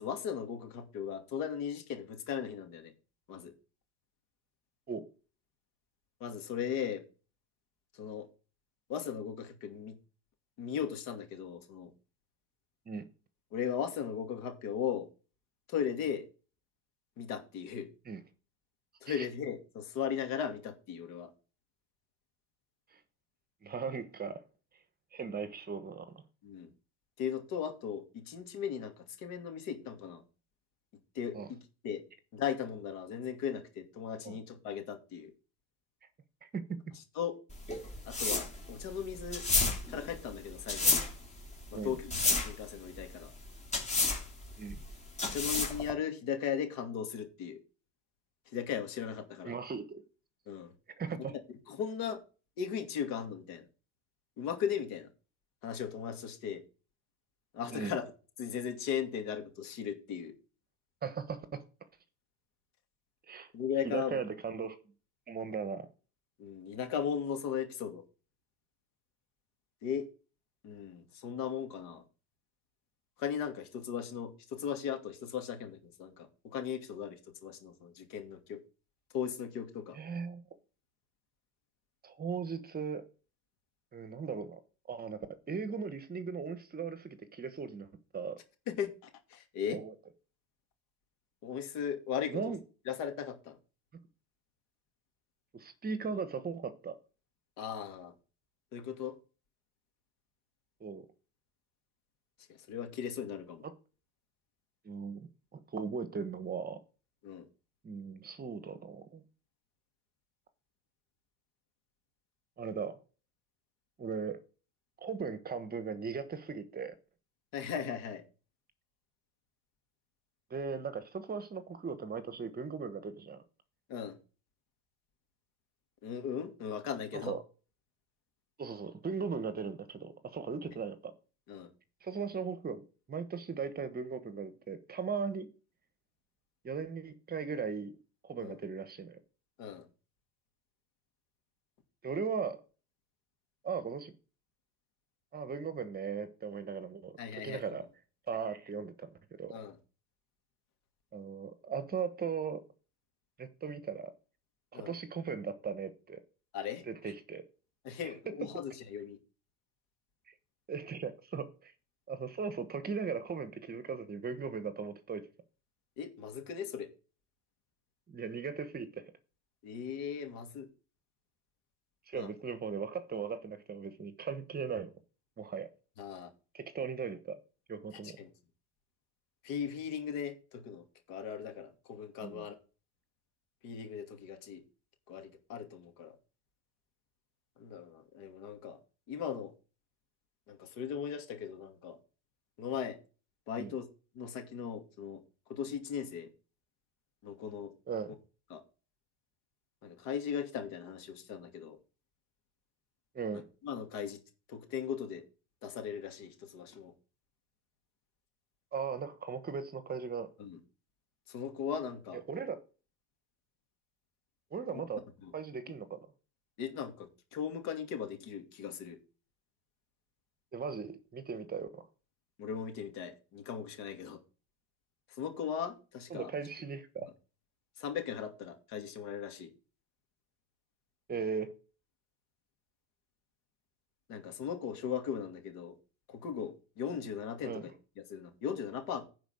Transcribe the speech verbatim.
早稲田の合格発表が東大の二次試験のふつかめの日なんだよね、まず。おまずそれで、その、早稲田の合格発表見見ようとしたんだけど、その、うん、俺が早稲田の合格発表をトイレで見たっていう、うん、トイレでその座りながら見たっていう俺は。なんか変なエピソードだな。うん。っていうのと、あといちにちめになんかつけ麺の店行ったんかな。行って、うん、行って大頼んだら全然食えなくて友達にちょっとあげたっていう。とあとはお茶の水から帰ったんだけど最後、まあ、東京から新幹線乗りたいから、うん、お茶の水にある日高屋で感動するっていう日高屋を知らなかったから、うん、こんなえぐい中華あんのみたいな、うまくねみたいな話を友達として後から普通に全然チェーン店であることを知るっていう日高屋で感動するもんだな。うん、田舎者のそのエピソード。で、うん、そんなもんかな。他になんか一橋の、一橋あと一橋だけなんだけどさ、なんか他にエピソードある一橋のその受験の記憶、当日の記憶とか。えー、当日、うん、なんだろうな。ああ、なんか英語のリスニングの音質が悪すぎて切れそうになった。え音質悪いこと知らされたかった。スピーカーが雑魚かった。ああ、どういうこと？そう。それは切れそうになるかも。あ、うん、あと覚えてるのは、うん、うん、そうだな。あれだ。俺、古文漢文が苦手すぎて。はいはいはいはい。で、なんか一橋の国語って毎年文語文が出るじゃん。うん。うんうん、わかんないけど。そうそうそう、文語文が出るんだけど、あ、そうか、受けてないのか。うん。一橋の国語、毎年大体文語文が出て、たまによねんにいっかいぐらい古文が出るらしいのよ。うん。で俺は、ああ、今年、ああ、文語文ねーって思いながらも、解きながら、パーって読んでたんだけど、うん、あの、後々、ネット見たら、今年古文だったねってあれ出てきて。え、大外しな読み。え、違う、そう。あの、そもそも解きながら古文って気づかずに文語文だと思って解いてた。え、まずくねそれ。いや、苦手すぎて。えー、まず。違う、別にもうね、分かっても分かってなくても別に関係ないの。もはや。ああ。適当に解いてた。両方とも。確かに。フィー、フィーリングで解くの結構あるあるだから、古文漢文ある。うんフィーリングで解きがち結構ありあると思うから。なんだろうな。でもなんか、今の、なんかそれで思い出したけど、なんか、この前、バイトの先の、その、今年いちねん生の子の、うん、が、なんか開示が来たみたいな話をしてたんだけど、うん、今の開示って得点ごとで出されるらしい、一つ場所も。ああ、なんか科目別の開示が。うん。その子はなんか、俺ら、俺らまだ開示できんのかなえ、なんか、教務課に行けばできる気がする。え、マジ見てみたいよな。俺も見てみたい。に科目しかないけど。その子は、確か、開示しに行くか。さんびゃくえん払ったら開示してもらえるらしい。えー、なんか、その子、小学部なんだけど、国語よんじゅうななてんとかやつるな。うん、よんじゅうななパーセント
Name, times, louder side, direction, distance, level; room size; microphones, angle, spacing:
voice 1, 0.0-2.9 3.3-3.5 6.2-7.0 7.9-8.3 8.9-10.0 10.6-11.9 13.5-15.1 15.7-16.3 17.2-17.9 19.0-21.3 26.4-26.7 27.2-28.9 29.2-30.2 31.1-31.6 31.8-32.0 32.3-35.3 37.2-37.3 38.0-39.5 39.9-40.9 41.7-43.3 45.2-47.6 48.5-49.6 50.5-50.7 51.1-51.2 51.7-52.2 52.6-53.7 54.4-55.1 55.6-56.6 57.5-58.0 58.4-60.3 63.5-64.2 66.4-68.0 69.8-70.1 70.6-72.0 73.2-78.6 79.1-80.0 88.7-89.8 91.4-92.5 92.9-93.6 97.6-98.1 98.7-99.1 102.7-103.7 107.2-107.5 117.5-118.2 123.9-124.2 126.0-127.3 131.5-131.7 138.4-138.6 139.6-139.8 147.2-147.6 149.5-149.7 154.7-154.9 156.5-156.8 157.8-159.2 166.0-166.9 169.6-170.7 172.1-172.3 176.0-176.3 178.2-178.3 179.4-182.5 183.6-184.6 185.1-186.2 187.6-188.8 189.1-189.5 190.5-192.0 192.6-193.0 193.5-193.8 194.1-195.2 195.5-196.3 197.2-197.7 198.5-198.6 199.8-201.8 203.6-204.2 204.5-205.2 205.6-206.9 210.4-210.6 211.3-212.2 214.7-214.8 215.2-215.3 216.6-219.0 222.4-224.2 225.2-226.3 227.8-229.5 234.1-235.7 236.1-237.7 238.1-239.0, left 8 dB, 65° left, 2.6 m, -37 dB
voice 2, 23.6-24.4 25.1-26.0 31.3-31.5 34.2-34.4 36.4-36.6 41.7-41.9 44.6-44.8 49.4-50.0 51.0-51.3 57.7-57.9 61.0-61.6 63.3-63.5 63.8-64.8 65.3-65.9 79.9-80.4 82.0-83.0 83.9-84.6 84.9-85.2 85.5-87.9 88.1-88.4 89.7-89.9 92.3-92.6 95.5-96.9 100.8-101.1 103.6-103.7 104.8-106.8 107.8-109.2 112.6-113.0 114.0-114.4 115.0-116.9 120.5-123.4 127.1-127.4 128.6-131.1 132.0-135.5 136.6-138.0 138.2-139.2 142.0-142.6 143.6-144.1 145.3-147.9 148.3-149.1 149.4-149.5 151.1-152.6 153.4-154.1 154.7-156.2 156.9-157.4 160.7-161.7 162.1-165.3 168.1-168.9 172.1-174.9 175.4-175.7 176.5-177.4 177.7-178.2 182.2-182.4 193.5-193.7 197.9-198.2 203.1-203.4 208.7-210.3 212.3-212.6 214.5-215.0 215.3-216.0 220.5-221.8 226.1-227.1 231.1-231.5 237.4-237.6, right 6 dB, 25° right, 1.2 m, -38 dB
sound 1, 37.5-45.9, left 3 dB, 20° left, 3.1 m, -31 dB
10.5 x 4.6 x 6.5 m
cardioid pair, 125°, 36 cm